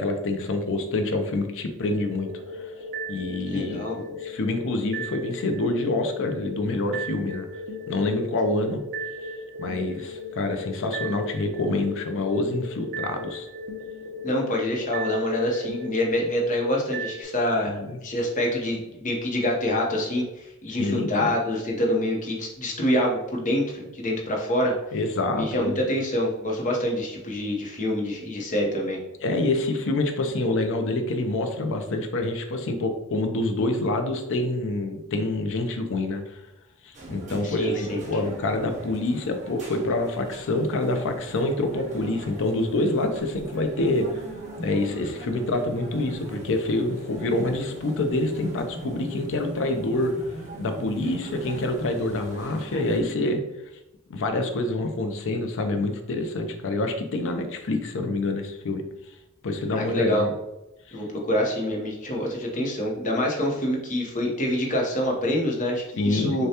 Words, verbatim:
aquela tensão constante, é um filme que te prende muito. E Legal. esse filme, inclusive, foi vencedor de Oscar do melhor filme, né? Não lembro qual ano, mas, cara, sensacional, te recomendo, chama Os Infiltrados. Não, pode deixar, vou dar uma olhada assim, me, me atraiu bastante, acho que essa, esse aspecto de meio que de gato e rato, assim, de infiltrados, tentando meio que destruir algo por dentro, de dentro pra fora, Exato. Me chama muita atenção, gosto bastante desse tipo de, de filme, de, de série também. É, e esse filme, tipo assim, o legal dele é que ele mostra bastante pra gente, tipo assim, pô, como dos dois lados tem, tem gente ruim, né? Então, por sim, exemplo, sim. Pô, o cara da polícia, pô, foi pra facção, o cara da facção entrou pra polícia. Então, dos dois lados você sempre vai ter... Né, esse, esse filme trata muito isso, porque virou uma disputa deles tentar descobrir quem que era o traidor da polícia, quem que era o traidor da máfia, e aí você... Várias coisas vão acontecendo, sabe? É muito interessante, cara. Eu acho que tem na Netflix, se eu não me engano, esse filme. Depois você dá uma ah, olhada. Legal. Eu vou procurar sim, me chamou bastante atenção. Ainda mais que é um filme que foi, teve indicação a prêmios, né? Acho que isso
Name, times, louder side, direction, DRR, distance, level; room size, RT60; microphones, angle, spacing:
voice 1, 0.0-2.7 3.1-7.5 7.9-8.8 9.6-13.5 17.6-18.0 20.7-21.3 24.9-25.8 29.2-36.4 36.8-44.1 44.6-50.1 50.6-53.4 54.1-58.8 59.4-60.3 60.9-61.0 66.0-66.5, left 2 dB, 60° left, 6 dB, 0.5 m, -27 dB
sound 1, 1.8-17.2, equal, 50° right, 0.8 m, -37 dB
voice 2, 3.5-3.9 14.2-24.7 25.3-29.0 37.4-38.0 59.7-60.3 60.9-66.5, left 1 dB, 35° left, -1 dB, 0.8 m, -26 dB
sound 2, 36.9-53.0, right 1 dB, 35° right, 1.3 m, -39 dB
6.5 x 2.3 x 2.8 m, 0.94 s
head